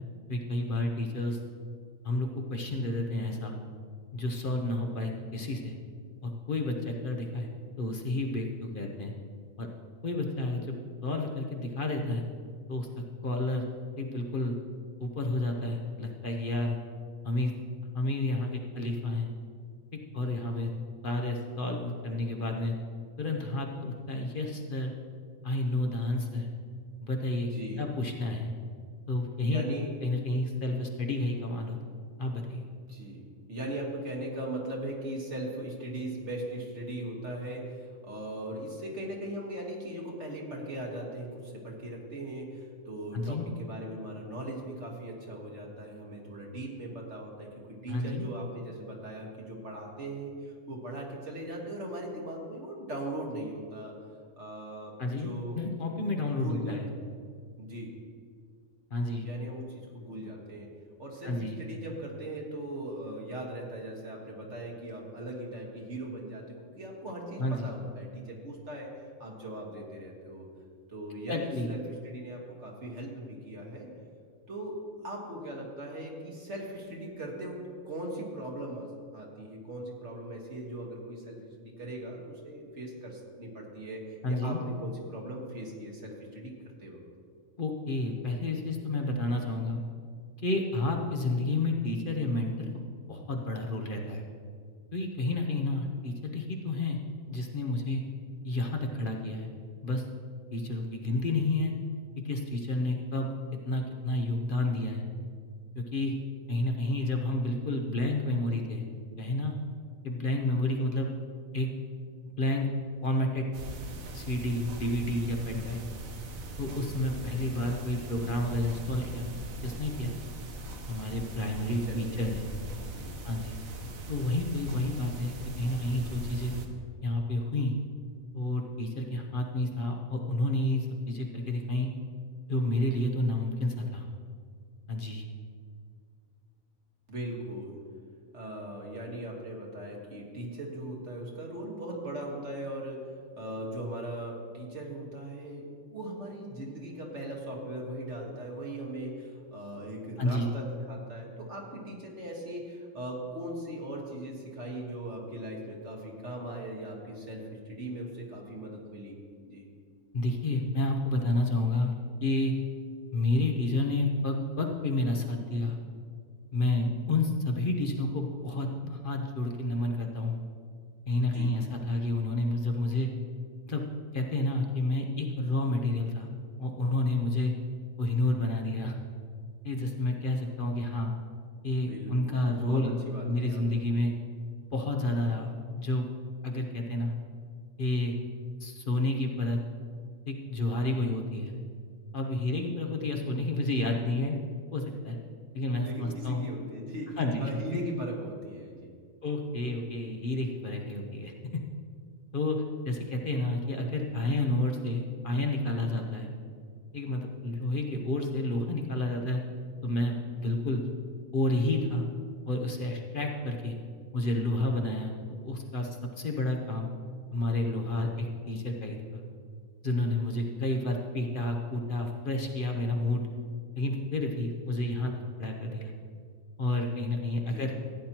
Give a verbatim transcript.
फिर कई बार टीचर्स हम लोग को क्वेश्चन दे देते हैं ऐसा, जो सॉल्व ना हो पाए किसी से और कोई बच्चा कर दिखाए, तो उसे ही बेवकूफ़ कहते हैं। और कोई बच्चा है जब सॉल्व करके दिखा देता है, तो उसका कॉलर भी बिल्कुल ऊपर हो जाता है। लगता है कि यार हम ही हम ही यहाँ के खलीफा हैं, ठीक? और यहाँ पे सारे सॉल्व करने के बाद में तुरंत हाथ उठता है, yes sir, I know the answer, बताइए क्या जी, पूछना है? तो यहीं पे यानी कहीं न कहीं सेल्फ स्टडी का ही कमाल होता है। आप बताइए? जी, यानी आपका कहने का मतलब है कि self study is best study होता है और इससे कहीं न कहीं हम यानी चीज़ों को पहले ही पढ़ के आ जाते हैं, खुद से पढ़ के रखते हैं, तो हाँ जी, टॉपिक के बारे में हमारा नॉलेज भी काफ़ी अच्छा हो जाता है, हमें थोड़ा डीप में पता होता है क्योंकि हाँ टीचर जी, जो आपने जैसे बताया कि जो पढ़ाते हैं, वो पढ़ा के चले जाते हैं और हमारे दिमाग में वो डाउनलोड नहीं होता। अ, हाँ जी, जो वो कॉपी में हम डाउनलोड भूल होता है। जाते हैं। जी। हाँ जी, यानी हम उस चीज़ को भूल जाते हैं और हाँ सेल्फ जी, स्टडी जब करते हैं तो अ, याद रहता है जैसे आपने बताया कि आप अलग ही टाइप के हीरो बन जाते हो क्योंकि आपको हर चीज़ हाँ पता जी, होता है। टीचर पूछता है, आप जवाब देते रहते हो। तो यानी एग्ज़ैक्टली। सेल्फ स्टडी ने आपको काफ़ी हेल्प भी किया है। तो आपको क्या लगता है कि सेल्फ स्टडी करते वक़्त कौन-सी प्रॉब्लम आस आती है? कौन-सी प्रॉब्लम ऐसी है जो अगर कोई सेल्फ स्टडी करेगा तो उसे फेस कर सकनी पड़ती है हाँ या जी, आपने कौन-सी प्रॉब्लम फेस की है सेल्फ स्टडी करते वक़्त? ओके, पहली चीज़ तो मैं बताना चाहूँगा कि आपकी ज़िंदगी में टीचर या मेंटर का बहुत बड़ा रोल रहता है। क्योंकि कहीं न कहीं ना टीचर ही तो हैं जिसने मुझे यहाँ तक खड़ा किया है। बस टीचरों की गिनती नहीं है कि किस टीचर ने कब कितना-कितना योगदान दिया है। क्योंकि कहीं न कहीं जब हम बिल्कुल ब्लैंक मेमोरी थे, कहें ना कि ब्लैंक मेमोरी का मतलब एक ब्लैंक फॉर्मेटेड सीडी, डीवीडी या पेन ड्राइव। तो उस समय पहली बार कोई प्रोग्राम अगर इंस्टॉल किया, किसने किया? हमारे प्राइमरी टीचर ने। टीचर ने। हाँ जी, तो वही वही वही बात है कि कहीं न कहीं जो चीज़ें यहाँ पे हुई, वो टीचर के हाथ में ही था और उन्होंने ही सब चीज़ें करके दिखाई, जो मेरे लिए तो नामुमकिन सा था। हाँ जी, बिल्कुल। अ, यानी आपने बताया कि टीचर जो होता है उसका रोल बहुत बड़ा होता है और अ, जो हमारा टीचर होता है वो हमारी ज़िंदगी का पहला सॉफ्टवेयर वही डालता है, वही हमें अ, एक हाँ जी, रास्ता दिखाता है। तो आपके टीचर ने ऐसी अ, कौन-सी और चीज़ें सिखाई जो आपकी लाइफ़ में काफ़ी काम आया या आपकी सेल्फ स्टडी में उससे काफ़ी मदद मिली? जी। देखिए मैं आपको बताना चाहूँगा कि मेरे टीचर ने वक़्त वक़्त पे मेरा साथ दिया। मैं उन सभी टीचरों को बहुत हाथ जोड़ के नमन करता हूँ। कहीं न जी। कहीं ऐसा था कि उन्होंने मुझ जब मुझे मतलब कहते हैं ना कि मैं एक रॉ मटेरियल था और उन्होंने मुझे कोहिनूर बना दिया। ये जैसे मैं कह सकता हूँ कि हाँ, ये उनका बिल्कुल, बहुत रोल अच्छी बात मेरी कही आपने। ज़िंदगी में बहुत ज़्यादा रहा। जो अगर कहते हैं ना कि सोने की परत एक जोहारी को ही होती है। अब हीरे की परत होती है या सोने की मुझे याद नहीं है, हो सकता है। लेकिन मैं लेकिन समझता किसी हूँ की होती है। जी। हाँ जी। हाँ, हीरे की परख होती है। जी। ओके, ओके, हीरे की परत ही होती है। तो जैसे कहते हैं ना कि अगर आयरन ओर से आयरन निकाला जाता है, ठीक है? मतलब लोहे के ओर से लोहा निकाला जाता है, तो मैं बिल्कुल ओर ही था और उसे एक्सट्रैक्ट करके मुझे लोहा बनाया। तो उसका सबसे बड़ा काम हमारे लोहार एक टीचर का ही था, जिन्होंने मुझे कई बार पीटा, कूटा, फ्रेश किया मेरा मूड, लेकिन फिर भी मुझे यहाँ तक खड़ा कर दिया। और कहीं न कहीं जी। अगर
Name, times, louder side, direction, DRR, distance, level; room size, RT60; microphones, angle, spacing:
voice 1, 0.3-1.4 2.0-3.6 4.1-5.7 6.2-7.5 7.8-9.1 9.6-9.7 10.0-10.7 11.0-12.2 12.7-12.9 13.2-13.6 14.0-14.5 15.0-16.8 17.2-17.5 17.9-19.3 20.1-20.7 21.0-22.7 23.2-24.9 25.4-26.5 27.0-27.5 27.8-28.5 29.1-29.6 30.0-31.8 32.2-32.6 43.1-43.5 47.9-48.3 55.0-55.3 55.6-56.8 58.9-59.3 61.2-61.6 67.4-67.7 71.3-71.7 84.2-84.6 87.6-89.8 90.4-94.2 94.9-97.0 97.3-98.0 98.4-99.5 99.8-100.0 100.5-101.7 102.2-103.3 103.6-105.0 105.7-106.1 106.5-108.8 109.2-109.5 110.0-111.1 111.5-111.7 112.4-112.7 113.0-113.4 114.1-115.8 116.6-119.3 119.6-120.1 120.9-122.5 123.2-123.6 124.1-126.5 127.0-127.7 128.3-131.9 132.5-134.1 134.9-135.2 150.2-150.5 160.1-161.9 162.2-162.5 163.1-165.8 166.5-170.4 171.1-173.1 173.7-173.8 174.1-176.3 176.6-177.5 178.0-178.9 179.6-181.1 181.6-182.9 183.3-184.1 184.7-185.5 185.8-186.1 186.4-187.1 187.8-188.1 188.6-189.6 190.3-191.5 192.1-194.4 194.7-195.2 195.5-196.4 197.2-197.5 199.2-201.3 202.3-202.6 202.8-206.3 206.9-209.4 209.8-210.8 211.3-212.0 212.5-213.8 214.1-215.1 215.4-216.9 217.3-219.2 219.8-223.3 223.8-225.1 225.4-225.9 226.6-227.7, left 2 dB, 45° left, 2 dB, 1.0 m, -30 dB
voice 2, 27.5-27.8 29.4-29.9 32.9-33.2 33.5-53.9 54.4-55.6 56.4-56.8 57.6-57.9 59.2-60.7 61.0-68.9 69.2-70.5 70.9-73.9 74.5-74.8 75.0-77.6 77.9-87.0 121.9-122.4 122.8-123.1 137.1-137.8 138.3-143.1 143.4-159.2 159.4-159.6 171.3-171.6 181.9-183.8 195.8-198.9 227.4-227.7, right 1 dB, 55° right, -2 dB, 1.8 m, -39 dB
sound 1, 113.5-126.7, right 2 dB, 90° right, 1.4 m, -41 dB
15.0 x 9.5 x 2.9 m, 2.1 s
omnidirectional pair, 1.4 m